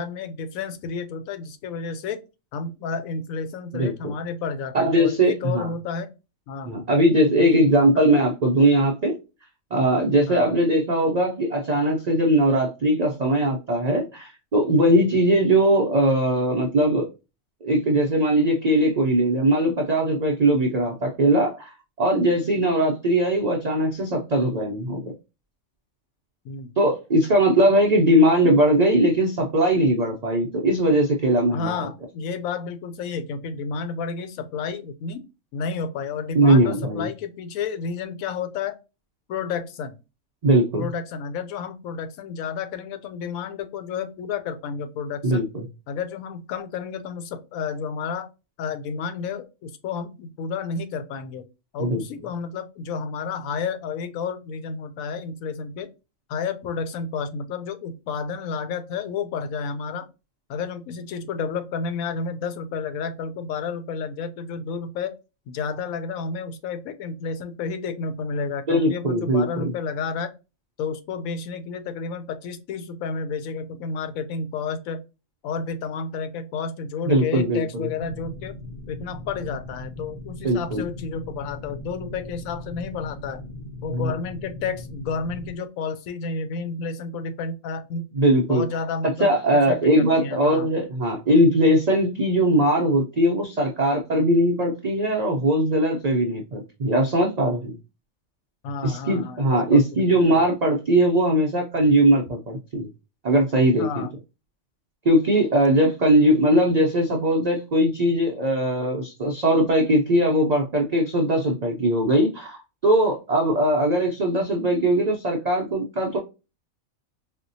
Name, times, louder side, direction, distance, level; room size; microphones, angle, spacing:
voice 1, 0.0-2.2 2.5-6.1 6.5-6.7 7.4-8.0 10.3-10.5 26.4-26.7 31.5-35.2 35.5-38.7 39.3-40.0 40.8-45.4 45.9-48.3 48.6-51.4 51.7-55.9 56.3-60.1 60.5-65.2 65.5-70.3 70.8-75.0 75.4-78.5 78.9-83.4 83.8-88.1 88.5-90.7 98.6-100.4 103.8-104.1, left 5 dB, 90° left, 1.0 m, -31 dB
voice 2, 3.7-4.1 4.7-5.7 6.6-9.2 9.7-17.1 17.6-21.7 22.0-25.1 26.8-31.9 36.3-37.1 40.4-40.8 45.2-45.6 51.8-52.0 68.7-69.7 77.0-77.9 80.4-80.8 83.9-84.1 88.2-88.6 89.2-97.7 98.8-102.9 103.2-104.1 105.0-116.2, right 1 dB, 55° right, 0.4 m, -20 dB
sound 1, 78.0-85.5, left 1 dB, 35° left, 0.6 m, -39 dB
4.2 x 2.1 x 2.6 m
omnidirectional pair, 1.4 m